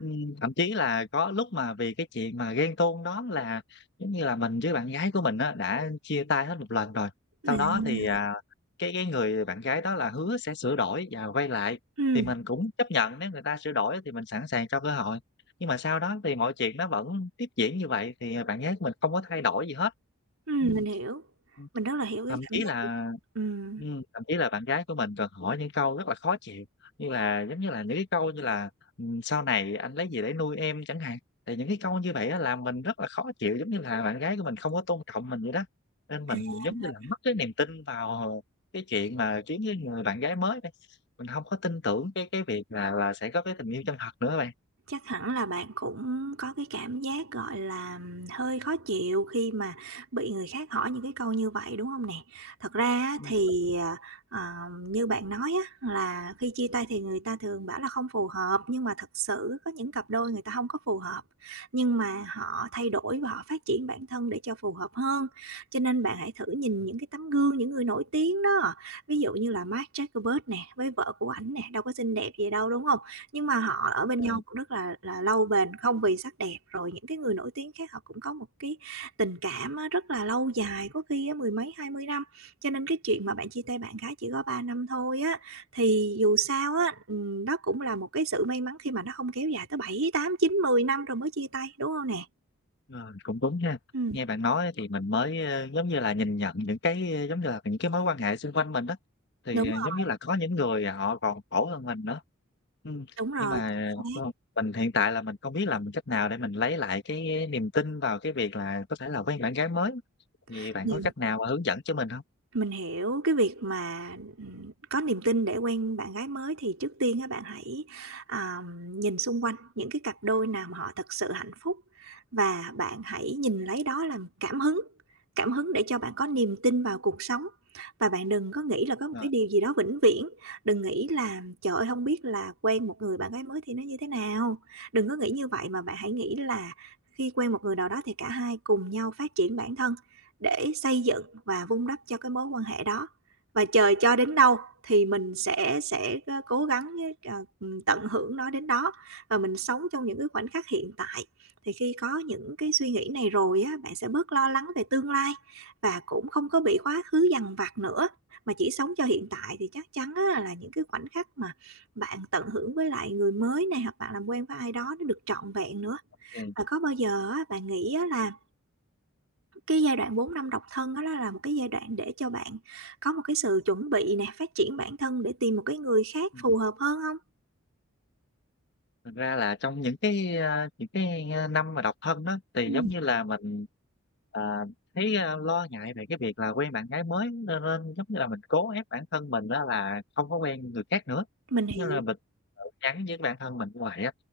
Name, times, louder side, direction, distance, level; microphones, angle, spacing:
voice 1, 0.0-7.1 7.5-8.4 8.8-11.8 12.1-15.2 15.6-19.9 20.6-20.8 21.6-21.7 22.3-23.2 23.8-26.6 27.0-28.7 29.0-31.2 31.5-35.7 36.1-38.4 38.7-40.6 41.2-44.5 53.2-53.4 74.2-74.4 92.9-93.8 94.1-99.0 99.4-102.2 102.8-103.1 103.4-110.0 110.5-112.2 129.1-129.3 166.3-166.5 179.0-183.7 184.3-191.3 191.8-192.1 192.6-194.1, left 4 dB, 50° left, 1.2 m, -30 dB
voice 2, 7.4-8.2 12.0-12.3 20.5-21.2 21.7-22.7 23.4-23.9 36.3-36.8 44.9-92.3 93.9-94.2 99.5-100.0 103.2-103.6 104.0-104.2 110.5-111.1 112.5-121.8 122.0-124.9 125.4-136.9 137.2-140.0 140.4-143.1 143.5-151.2 151.7-158.1 158.5-168.4 169.7-177.2 182.7-182.9 191.5-192.0, right 3 dB, 80° right, 3.5 m, -29 dB
head